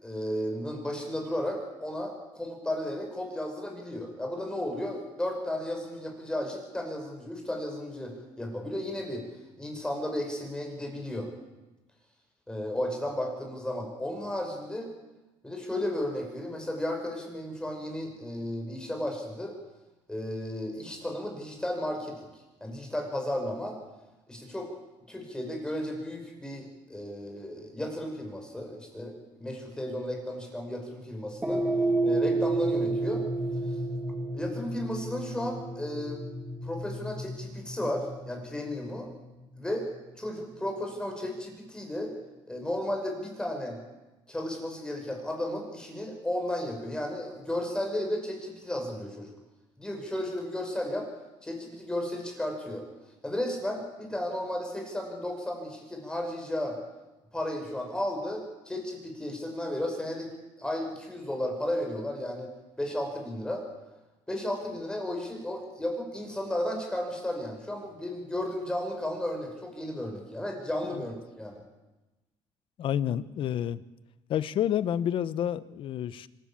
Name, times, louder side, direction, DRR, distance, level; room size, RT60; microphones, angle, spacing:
voice 1, 0.0-9.2 9.6-11.3 12.5-14.9 15.4-19.5 20.1-23.8 24.3-24.7 25.1-31.6 32.0-33.2 33.7-33.8 34.3-36.2 36.6-39.1 39.6-39.9 40.2-42.1 42.5-43.8 44.3-49.3 49.8-51.1 51.4-52.8 53.2-56.8 57.3-60.3 60.6-62.5 62.8-63.7 64.3-71.6, left 1 dB, 10° left, 2 dB, 5.7 m, -34 dB
sound 1, 31.4-39.9, right 2 dB, 10° right, 1.9 m, -31 dB
voice 2, 72.8-73.8 74.3-76.3, left 10 dB, 60° left, 17 dB, 0.9 m, -29 dB
25.0 x 13.5 x 8.6 m, 1.1 s
cardioid pair, 120°, 10 cm